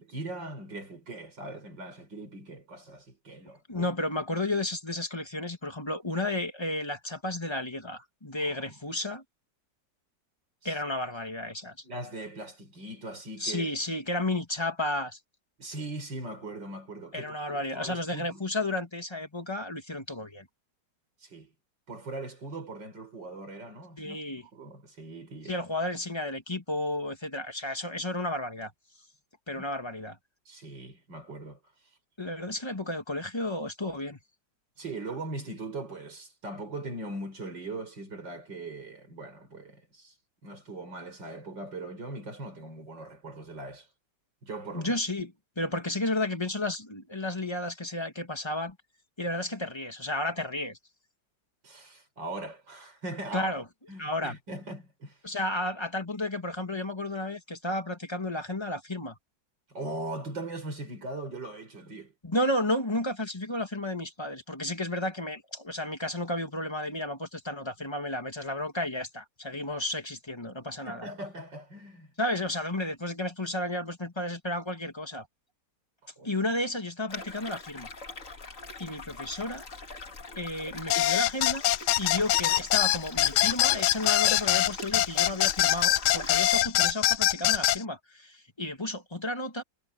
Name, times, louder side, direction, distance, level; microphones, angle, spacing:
voice 1, 0.1-3.9 8.4-8.7 10.6-10.7 11.8-13.7 15.6-18.4 21.2-21.5 21.9-25.5 29.6-29.7 30.5-31.6 34.8-40.1 40.4-43.9 44.4-45.0 51.6-53.5 53.9-55.2 59.7-62.1 70.9-72.1 76.2-76.3, right 2 dB, 75° right, 6.3 m, -40 dB
voice 2, 3.7-9.2 10.6-11.7 13.4-15.2 17.1-20.5 24.0-24.4 25.4-28.7 29.5-30.2 32.2-34.2 44.7-48.8 49.2-50.8 53.3-53.6 54.0-54.3 55.2-59.2 62.2-71.1 72.2-75.3 76.2-77.9 78.8-79.7 80.3-81.6 82.0-89.6, left 1 dB, 15° left, 2.4 m, -32 dB
sound 1, 77.1-86.6, left 3 dB, 45° left, 2.7 m, -42 dB
sound 2, 80.9-87.8, left 13 dB, 70° left, 1.1 m, -23 dB
omnidirectional pair, 2.0 m